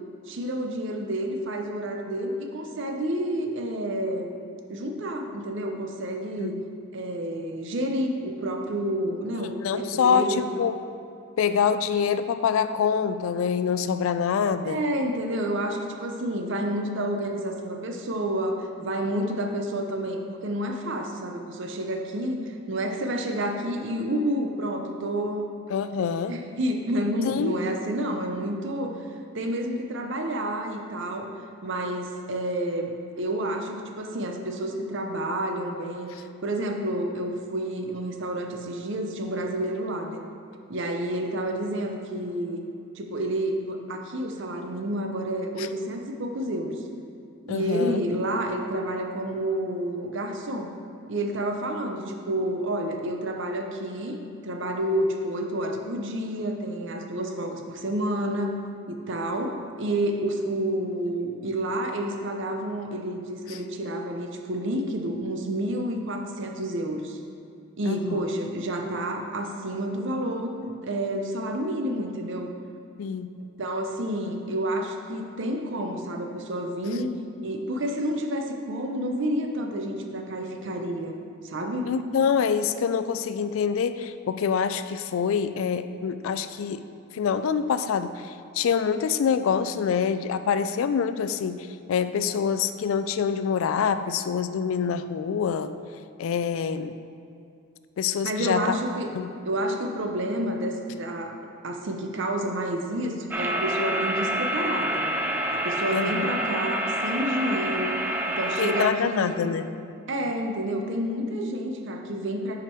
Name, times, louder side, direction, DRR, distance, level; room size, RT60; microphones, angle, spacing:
voice 1, 0.3-4.3 4.7-6.5 6.9-10.4 14.7-25.5 26.0-29.0 29.3-31.3 31.6-40.2 40.7-42.6 42.9-46.8 47.5-50.7 51.1-58.6 58.9-67.2 67.8-72.5 73.6-77.1 77.4-81.2 81.4-81.9 98.2-99.1 99.4-101.4 101.6-105.1 105.5-108.0 108.3-109.5 110.1-112.6, right 1 dB, 60° right, 3 dB, 0.6 m, -29 dB
voice 2, 9.4-10.8 11.4-14.8 25.7-26.4 27.2-27.6 45.6-45.7 47.5-48.0 63.5-63.6 67.8-68.2 73.0-73.3 81.9-86.8 87.1-95.7 96.2-97.0 98.0-98.8 99.1-99.3 105.9-106.3 108.6-109.7, left 7 dB, 70° left, 11 dB, 0.3 m, -26 dB
sound 1, 103.3-108.9, right 1 dB, 10° right, 0.4 m, -28 dB
6.1 x 5.0 x 4.4 m, 2.6 s
head